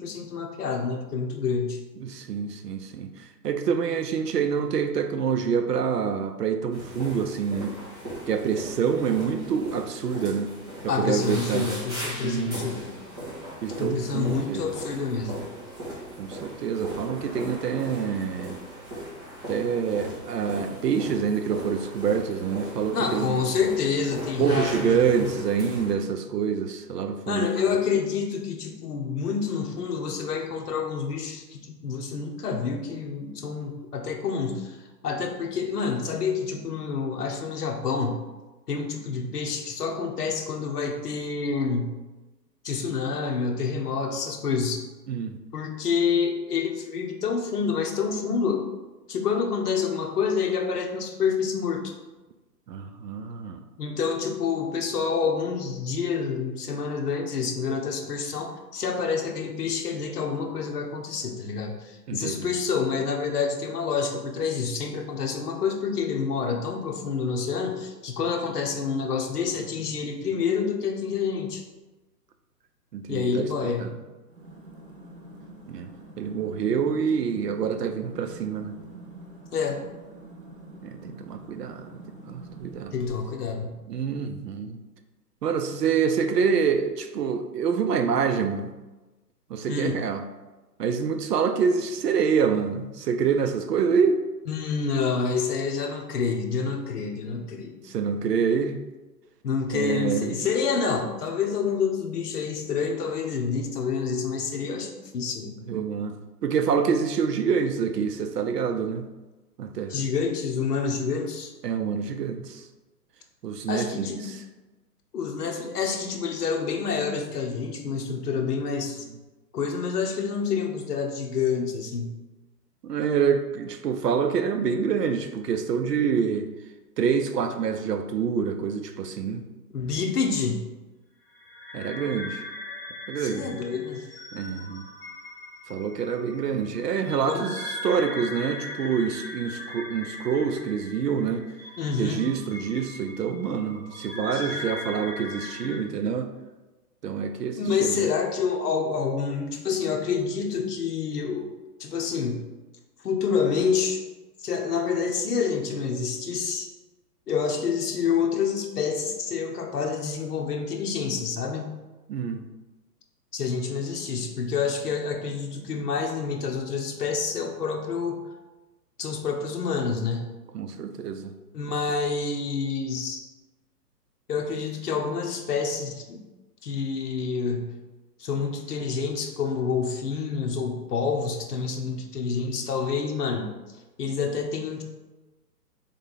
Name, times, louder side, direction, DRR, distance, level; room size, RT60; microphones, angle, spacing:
voice 1, 0.0-1.8 10.9-12.9 13.8-15.4 22.9-25.3 27.3-34.8 35.0-38.2 38.7-41.9 42.6-44.8 45.5-48.7 49.1-51.9 53.8-71.6 73.1-73.9 79.5-79.8 82.9-83.7 89.7-90.1 94.5-97.7 99.4-105.5 109.9-111.5 113.7-114.3 115.1-119.1 119.5-122.1 129.7-130.6 133.2-134.1 137.3-137.5 141.8-142.3 144.3-144.5 145.6-145.8 147.6-151.5 151.8-152.4 153.0-154.0 154.4-156.7 157.3-161.8 163.3-168.2 169.0-170.3 171.5-173.2 174.3-176.2 176.6-177.7 178.2-183.5 184.0-184.8, left 5 dB, 65° left, 2 dB, 0.9 m, -28 dB
voice 2, 2.0-3.1 3.4-7.7 8.3-10.5 10.8-11.7 12.2-12.6 13.6-14.6 16.2-18.6 19.5-23.4 24.4-27.5 45.1-45.4 52.7-53.6 62.1-62.5 72.9-73.9 75.7-75.9 76.2-78.8 80.8-82.0 82.3-83.0 83.9-84.8 85.4-88.7 89.5-90.2 90.8-94.2 97.9-98.8 99.7-100.4 105.7-106.2 106.4-109.1 109.6-110.1 111.6-112.6 113.4-114.1 122.8-126.5 127.0-129.4 131.7-132.4 133.1-133.5 134.3-134.8 135.7-141.5 142.0-146.3 147.0-148.1 162.1-162.5 170.5-171.3 171.7-171.8, right 6 dB, 75° right, 8 dB, 0.6 m, -26 dB
sound 1, 6.7-25.9, right 1 dB, 15° right, 1.1 m, -38 dB
Refrigerator Running, 74.3-83.5, right 2 dB, 35° right, 0.6 m, -46 dB
sound 2, 131.3-145.8, left 1 dB, 40° left, 0.5 m, -39 dB
3.5 x 3.2 x 4.1 m, 1.1 s
hypercardioid pair, 170°, 49 cm